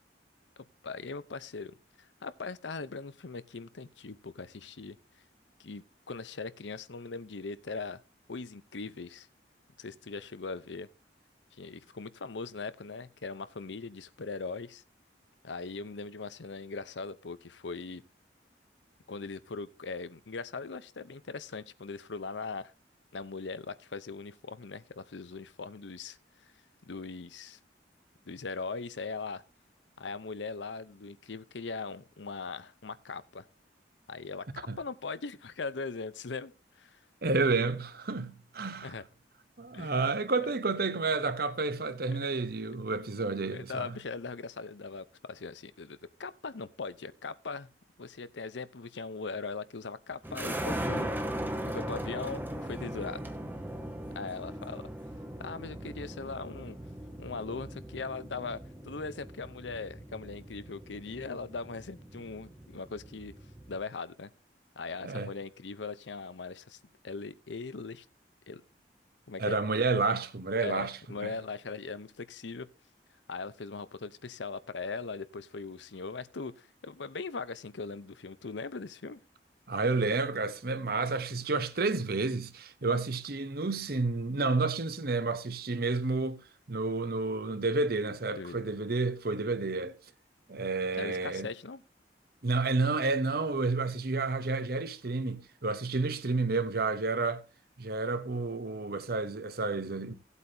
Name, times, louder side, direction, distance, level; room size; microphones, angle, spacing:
voice 1, 0.8-5.0 5.6-8.0 8.3-9.3 9.8-10.9 11.6-14.8 15.4-18.0 19.1-22.7 23.1-26.2 26.8-27.6 28.3-29.4 30.0-33.5 34.1-34.5 34.8-37.0 38.8-39.0 39.7-40.1 42.1-42.2 43.5-47.7 48.0-51.1 51.7-53.3 54.1-54.9 55.4-56.8 57.2-63.3 63.7-64.3 64.8-66.8 67.0-68.1 68.5-68.6 69.3-69.6 70.6-72.7 73.3-79.2 88.4-88.7 91.0-91.8, left 4 dB, 90° left, 0.7 m, -40 dB
voice 2, 37.2-38.9 39.6-43.9 65.0-65.3 69.4-71.4 79.7-86.4 86.7-89.9 90.5-91.5 92.4-97.4 97.8-100.1, right 3 dB, 55° right, 1.0 m, -30 dB
sound 1, 50.2-63.8, right 1 dB, 10° right, 1.0 m, -39 dB
16.5 x 8.3 x 2.8 m
head